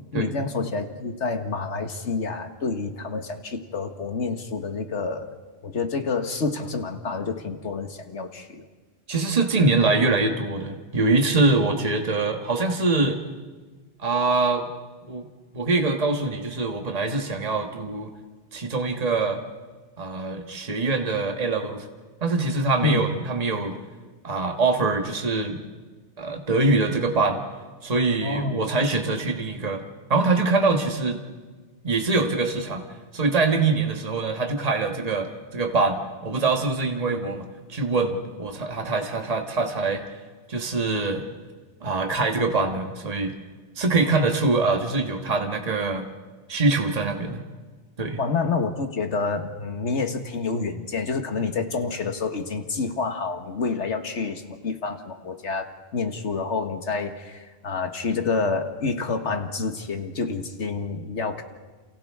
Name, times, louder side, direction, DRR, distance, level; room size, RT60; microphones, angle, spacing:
voice 1, 0.1-5.4 5.6-8.7 22.8-23.0 28.2-28.6 44.3-44.4 48.2-61.4, left 4 dB, 85° left, 6 dB, 1.8 m, -28 dB
voice 2, 9.1-13.2 14.0-14.7 15.0-15.3 15.5-18.1 18.5-19.4 20.0-21.9 22.2-23.8 24.2-25.6 26.2-27.4 27.8-29.8 30.1-31.2 31.8-32.8 33.1-40.1 40.5-41.2 41.8-43.3 43.8-46.1 46.5-47.4 48.0-48.2, right 3 dB, 35° right, 3 dB, 1.6 m, -24 dB
29.0 x 28.5 x 3.6 m, 1.4 s
omnidirectional pair, 1.2 m